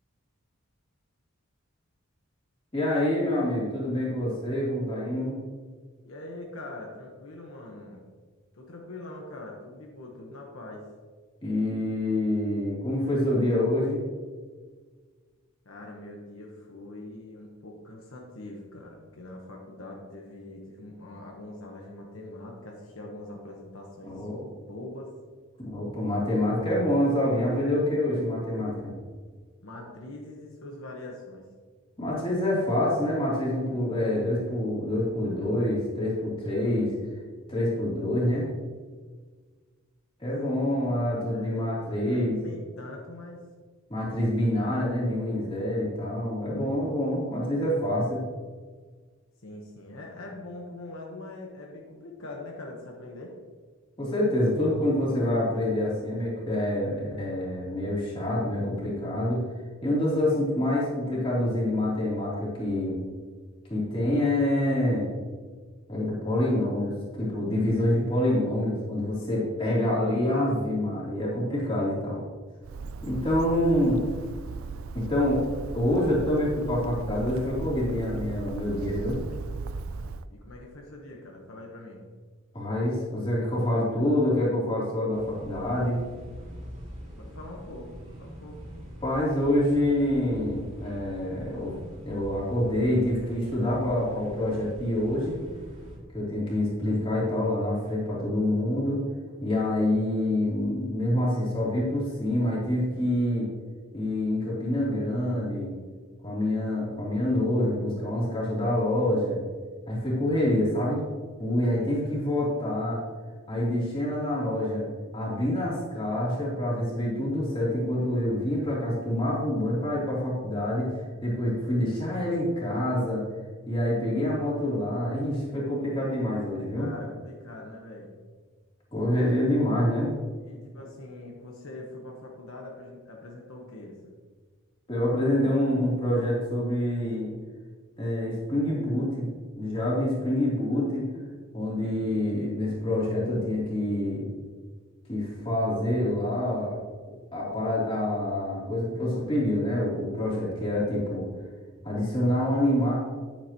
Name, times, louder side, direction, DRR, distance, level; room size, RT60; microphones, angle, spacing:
voice 1, 2.7-5.4 11.4-14.0 24.1-24.4 25.6-28.9 32.0-36.9 37.5-38.5 40.2-42.4 43.9-48.2 54.0-59.4 59.8-63.0 63.7-65.1 65.9-72.2 73.0-74.0 74.9-75.4 75.7-79.2 82.5-86.0 89.0-91.7 92.0-95.4 96.1-99.0 99.4-103.5 103.9-105.7 106.2-109.4 109.9-111.0 111.4-113.0 113.5-114.9 115.1-120.9 121.2-123.2 123.7-126.9 128.9-130.1 134.9-137.3 138.0-139.3 139.6-141.1 141.5-144.3 145.1-146.7 147.3-151.3 151.8-153.0, left 1 dB, 25° left, -6 dB, 2.9 m, -26 dB
voice 2, 6.0-8.0 8.5-10.8 15.6-24.3 24.7-25.1 29.6-31.4 40.5-41.0 41.3-43.4 49.4-53.3 80.3-82.0 87.2-88.7 111.7-112.1 126.7-128.1 129.9-134.1, left 2 dB, 70° left, -1 dB, 1.2 m, -43 dB
Bird, 72.6-80.2, right 4 dB, 70° right, 0.4 m, -37 dB
sound 1, 85.1-96.0, equal, 35° right, 2.2 m, -44 dB
9.8 x 8.8 x 3.0 m, 1.5 s
head